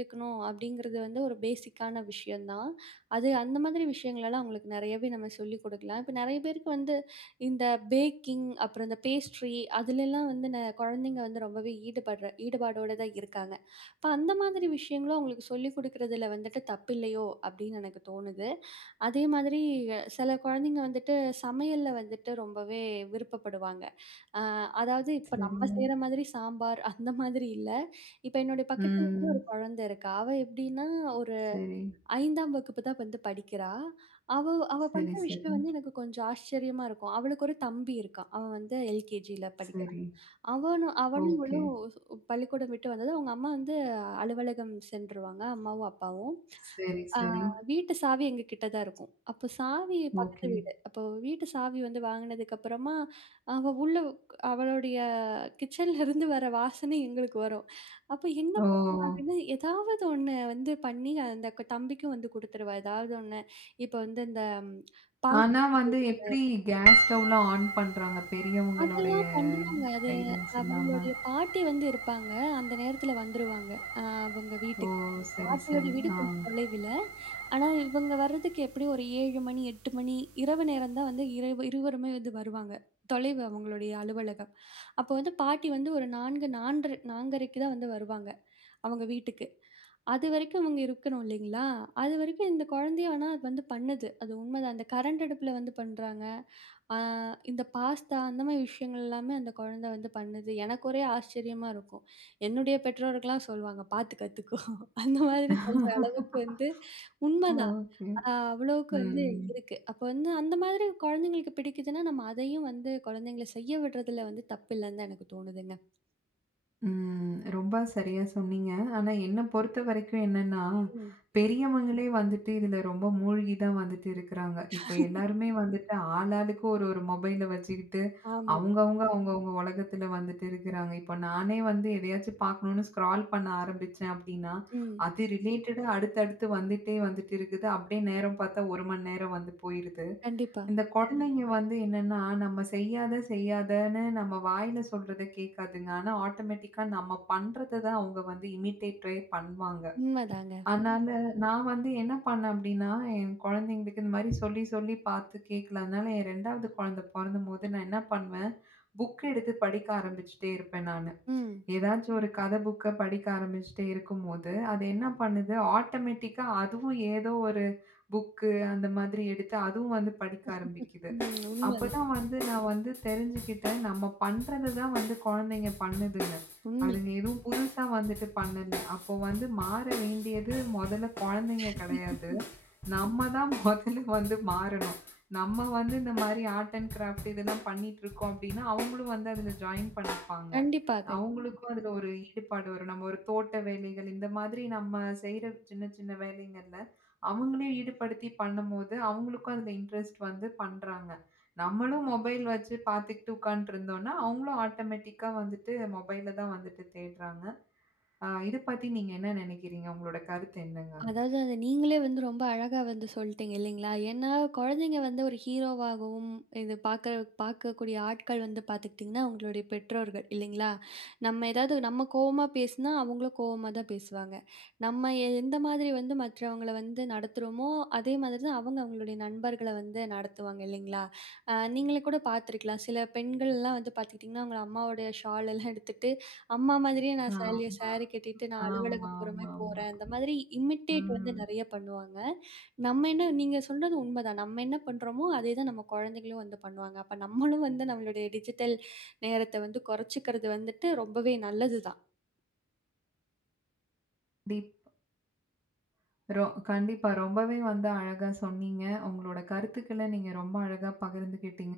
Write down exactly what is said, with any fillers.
இருக்கணும் அப்படிங்கிறது வந்து ஒரு பேசிக்கான விஷயம் தான். அது அந்த மாதிரி விஷயங்களெல்லாம் அவங்களுக்கு நெறையவே நம்ம சொல்லிக் குடுக்கலாம். இப்ப நெறைய பேருக்கு வந்து இந்த பேக்கிங், அப்புறம் இந்த பேஸ்ட்ரி அதுலலாம் வந்து ந குழந்தைங்க வந்து ரொம்பவே ஈடுபடுற ஈடுபாடோட தான் இருக்காங்க. அப்ப அந்த மாதிரி விஷயங்களும் அவங்களுக்கு சொல்லிக் குடுக்குறதுல வந்துட்டு தப்பில்லையோ அப்படின்னு எனக்கு தோணுது. அதே மாதிரி அஹ், சில குழந்தைங்க வந்துட்டு சமையல்ல வந்துட்டு ரொம்பவே விருப்பப்படுவாங்க. அ அதாவது இப்ப நம்ம சரிங்க. செய்ற மாதிரி சாம்பார் அந்த மாதிரி இல்ல. இப்ப என்னுடைய பக்கத்து வீட்லயே ஒரு ம். குழந்தை இருக்கா. அவ எப்படின்னா, ஒரு சரி. ஐந்தாம் வகுப்பு தான் வந்து படிக்கிறா. அவ அவ பண்ற சரி, சரி. விஷயம் வந்து எனக்கு கொஞ்சம் ஆச்சரியமா இருக்கும். அவளுக்கு ஒரு தம்பி இருக்கான். அவன் வந்து எல்கேஜில படிக்கிறான். சரி. அவனும் அவனும் ஓகே. இவளும் பள்ளிக்கூடம் விட்டு வந்ததும் அவங்க அம்மா வந்து அலுவலகம் சென்றுருவாங்க. அம்மாவும், அப்பாவும். சரி, ஆ சரி. வீட்டு சாவி எங்க கிட்ட தான் இருக்கும். அப்போ சாவி பக்கத்து ஓகே. வீடு. அப்போ வீட்டு சாவி வந்து வாங்குனதுக்கு அப்புறமா, அவ உள்ள அவளுடைய கிச்சன்ல இருந்து வர வாசனை எங்களுக்கு வரும். அப்ப என்ன ஓ! பண்ணுவா அப்படின்னா, ஏதாவது ஒண்ணு வந்து பண்ணி அந்த க தம்பிக்கும் வந்து குடுத்துருவா. ஏதாவது ஒண்ணு. இப்ப வந்து இந்த ம், பால் ஆனா வந்து எப்படி கேஸ் ஸ்டவ்லாம் ஆன் பண்றாங்க பெரியவங்களுடைய அதெல்லாம் பண்ணுவாங்க. அது கைடன்ஸ் இல்லாம? அவங்களுடைய பாட்டி வந்து இருப்பாங்க. அந்த நேரத்துல வந்துருவாங்க. அ அவங்க ஓ! வீட்டுக்கு. சரி, பாட்டியோட சரி. வீடு ஆ. கொஞ்சம் தொலைவில. ஆனா இவங்க வர்றதுக்கு எப்படியும் ஒரு ஏழு மணி, எட்டு மணி இரவு நேரம் தான் வந்து இரவு இருவருமே வந்து வருவாங்க. தொலைவு அவங்களுடைய அலுவலகம். அப்போ வந்து பாட்டி வந்து ஒரு நான்கு, நான்கு முப்பது 4:30க்கு தான் வந்து வருவாங்க. அவங்க வீட்டுக்கு. அதுவரைக்கும் அவங்க இருக்கணும் இல்லைங்களா? அதுவரைக்கும் இந்த குழந்தையும் ஆனா அது வந்து பண்ணுது. அது உண்மதான். அந்த கரண்ட் அடுப்புல வந்து பண்றாங்க. ஆ இந்த பாஸ்தா அந்த மாரி விஷயங்கள் எல்லாமே அந்த குழந்தை வந்து பண்ணுது. எனக்கு ஒரே ஆச்சரியமா இருக்கும். என்னுடைய பெற்றோர்கள்லாம் சொல்லுவாங்க, "பார்த்து கத்துக்கோ." அந்த மாதிரி சொல்ற அளவுக்கு வந்து உண்மதான். ஓகே. அ அவ்வளவுக்கு வந்து ம். இருக்கு. அப்ப வந்து அந்த மாதிரி குழந்தைங்களுக்கு பிடிக்குதுன்னா, நம்ம அதையும் வந்து குழந்தைங்கள செய்ய விடுறதுல வந்து தப்பில்லன்னு தான் எனக்கு தோணுதுங்க. ம். ரொம்ப சரியா சொன்னீங்க. ஆனா என்ன பொறுத்தவரைக்கும் என்னன்னா, ம். பெரியவங்களே வந்துட்டு இதுல ரொம்ப மூழ்கி தான் வந்துட்டு இருக்கிறாங்க. இப்ப எல்லாருமே வந்துட்டு ஆளாளுக்கு ஒரு ஒரு மொபைல வச்சுக்கிட்டு, ஆமா. அவங்கவங்க அவங்கவங்க உலகத்துல வந்துட்டு இருக்கிறாங்க. இப்ப நானே வந்து எதையாச்சும் பார்க்கணும்னு ஸ்க்ரால் பண்ண ஆரம்பிச்சேன் அப்டின்னா, ம். அது ரிலேட்டடா அடுத்தடுத்து வந்துட்டே வந்துட்டு இருக்குது. அப்டியே நேரம் பார்த்தா ஒரு மணி நேரம் வந்து போயிருது. கண்டிப்பா. இந்த குழந்தைங்க வந்து என்னன்னா, நம்ம செய்யாத செய்யாதன்னு நம்ம வாயில சொல்றத கேட்காதுங்க. ஆனா ஆட்டோமேட்டிக்கா நம்ம பண்றத தான் அவங்க வந்து இமிட்டேட்டே பண்ணுவாங்க. உண்மதாங்க. அதனால நான் வந்து என்ன பண்ணேன் அப்டின்னா, என் குழந்தைங்களுக்கு இந்த மாரி சொல்லி சொல்லி பார்த்து கேட்கல. அதனால என் இரண்டாவது குழந்தை பொறந்தபோது நான் என்ன பண்ணுவேன், புக் எடுத்து படிக்க ஆரம்பிச்சுட்டே இருப்பேன் நானு. ம். ஏதாச்சும் ஒரு கதை புக்க படிக்க ஆரம்பிச்சுட்டே இருக்கும்போது, அது என்ன பண்ணுது, ஆட்டோமேட்டிக்கா அதுவும் ஏதோ ஒரு புக்கு அந்த மாதிரி எடுத்து அதுவும் வந்து படிக்க ஆரம்பிக்குது. ம். உண்மதான். அப்பதான் வந்து நான் வந்து தெரிஞ்சுக்கிட்டேன், நம்ம பண்றது தான் வந்து குழந்தைங்க பண்ணுதுன்னு. உண்மை. அதுங்க எதுவும் புதுசா வந்துட்டு பண்ணல. அப்போ வந்து மாற வேண்டியது மொதல்ல குழந்தைங்க கிடையாது. நம்ம தான் முதல்ல வந்து மாறணும். நம்ம வந்து இந்த மாரி ஆர்ட் அண்ட் கிராஃப்ட் இதெல்லாம் பண்ணிட்டுருக்கோம் அப்டின்னா, அவங்களும் வந்து அதுல ஜாயின் பண்ணிப்பாங்க. கண்டிப்பா, கண்டிப்பா. அவங்களுக்கும் அதுல ஒரு ஈடுபாடு வரும். நம்ம ஒரு தோட்ட வேலைகள் இந்த மாதிரி நம்ம செய்ற சின்ன சின்ன வேலைங்கள்ல, அவங்களையும் ஈடுபடுத்தி பண்ணும்போது, அவங்களுக்கும் அதுல இன்ட்ரெஸ்ட் வந்து பண்றாங்க. நம்மளும் மொபைல் வச்சு பார்த்துக்கிட்டு உட்காந்துட்டுருந்தோம்னா, அவங்களும் ஆட்டோமேட்டிக்கா வந்துட்டு மொபைல தான் வந்துட்டு தேடுறாங்க. அ இத பத்தி நீங்க என்ன நினைக்கிறீங்க? உங்களோட கருத்து என்னங்க? அதாவது அத நீங்களே வந்து ரொம்ப அழகா வந்து சொல்ட்டீங்க இல்லைங்களா? ஏன்னா குழந்தைங்க வந்து ஒரு ஹீரோவாகவும், இது பார்க்க பார்க்கக்கூடிய ஆட்கள் வந்து பார்த்துக்கிட்டிங்கன்னா, அவங்களுடைய பெற்றோர்கள் இல்லைங்களா? நம்ம ஏதாவது நம்ம கோவமா பேசினா, அவங்களும் கோவமா தான் பேசுவாங்க. நம்ம எ எந்த மாதிரி வந்து மற்றவங்கள வந்து நடத்துறோமோ, அதே மாதிரி தான் அவங்க அவங்களுடைய நண்பர்கள வந்து நடத்துவாங்க இல்லைங்களா? அ நீங்களே கூட பார்த்துருக்கலாம். சில பெண்கள்லாம் வந்து பார்த்துக்கிட்டிங்கன்னா, அவங்க அம்மாவோடைய ஷால் எல்லாம் எடுத்துட்டு, அம்மா மாதிரியே நான் சாலிய ஆமா. சாரி கட்டிட்டு நான் ஆமா, அலுவலகம் போற மாரி ஆமா, ஆமா. போறேன். அந்த மாதிரி இமிட்டேட் வந்து ம். நெறைய பண்ணுவாங்க. நம்ம என்ன நீங்க சொல்றது உண்மதான். நம்ம என்ன பண்றோமோ, அதே தான் நம்ம குழந்தைகளும் வந்து பண்ணுவாங்க. அப்ப நம்மளும் வந்து நம்மளுடைய டிஜிட்டல் நேரத்த வந்து குறைச்சுக்கிறது வந்துட்டு ரொம்பவே நல்லது தான். கண்டிப் ரொ கண்டிப்பா. ரொம்பவே வந்து அழகா சொன்னீங்க. உங்களோட கருத்துக்கள நீங்க ரொம்ப அழகா பகிர்ந்துக்கிட்டீங்க.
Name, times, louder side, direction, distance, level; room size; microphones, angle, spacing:
voice 1, 0.0-31.6 32.1-39.7 40.4-46.8 47.1-49.1 49.4-50.6 50.9-54.1 54.4-58.6 59.0-65.4 65.9-66.0 66.2-66.4 68.8-74.8 75.4-82.8 83.1-88.4 88.6-101.8 102.1-107.7 108.2-115.8 120.9-121.1 124.7-125.1 128.2-128.6 134.7-135.0 140.2-140.7 150.0-150.7 161.3-161.6 171.1-171.9 176.6-177.0 181.6-182.0 182.3-182.4 190.5-191.2 211.0-251.9, right 3 dB, 25° right, 0.6 m, -33 dB
voice 2, 25.4-25.9 28.8-29.4 31.5-31.9 34.9-35.6 39.7-40.1 41.2-41.7 46.8-47.5 50.1-50.6 58.6-59.2 65.3-71.1 74.8-76.5 105.5-106.1 107.5-108.2 108.9-109.5 116.8-134.6 135.0-140.2 140.7-149.9 150.7-155.2 155.5-161.1 161.7-171.1 171.6-176.4 176.8-182.4 182.9-184.9 185.3-190.6 191.1-196.9 197.2-201.2 201.6-207.6 208.2-211.0 237.3-237.9 238.5-239.8 240.9-241.4 254.5-254.6 256.3-261.7, right 1 dB, 10° right, 2.1 m, -32 dB
sound 1, 66.9-81.3, right 6 dB, 80° right, 1.5 m, -33 dB
sound 2, 171.2-186.5 186.8-190.3, left 1 dB, 10° left, 1.8 m, -40 dB
14.5 x 5.1 x 7.6 m
head